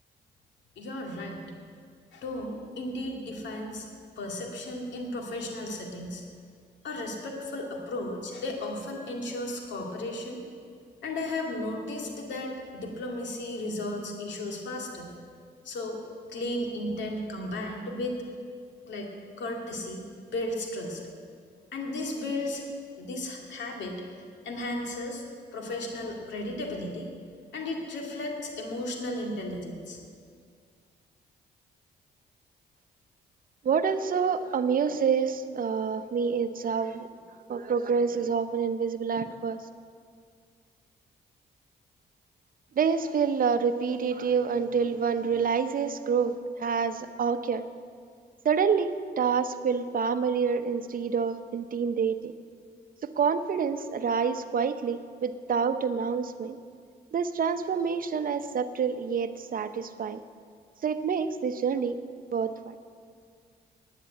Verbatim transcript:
You're right. Tone indeed defines perception in professional settings. A respectful approach they often ensures cooperation, and I have noticed that diplomacy resolves issues faster. So clean intent combined with like courtesy builds trust, and this builds this habit enhances professional credibility and it reflects emotional intelligence. What also amuses uh, me is how uh, progress is often invisible at first. Days feel uh, repetitive until one realizes growth has occurred. Suddenly, tasks feel familiar instead of intimidating. So, confidence rises quietly without announcement. This transformation is subtle yet satisfying. So, it makes the journey worthwhile.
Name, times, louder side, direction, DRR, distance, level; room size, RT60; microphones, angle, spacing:
voice 1, 0.8-1.4 2.1-3.9 4.2-6.2 6.8-10.4 11.0-15.1 15.6-16.0 16.3-18.2 18.9-19.1 19.4-20.1 20.3-21.0 21.7-22.7 23.0-23.9 24.4-25.2 25.5-27.1 27.5-30.0, left 1 dB, 75° left, 1 dB, 2.2 m, -34 dB
voice 2, 33.6-37.1 37.5-39.6 42.8-47.6 48.4-52.3 53.0-56.6 57.1-60.2 60.8-62.0 62.3-62.7, right 6 dB, 50° right, 9 dB, 0.8 m, -27 dB
10.5 x 9.0 x 7.9 m, 2.1 s
supercardioid pair, 65°, 19 cm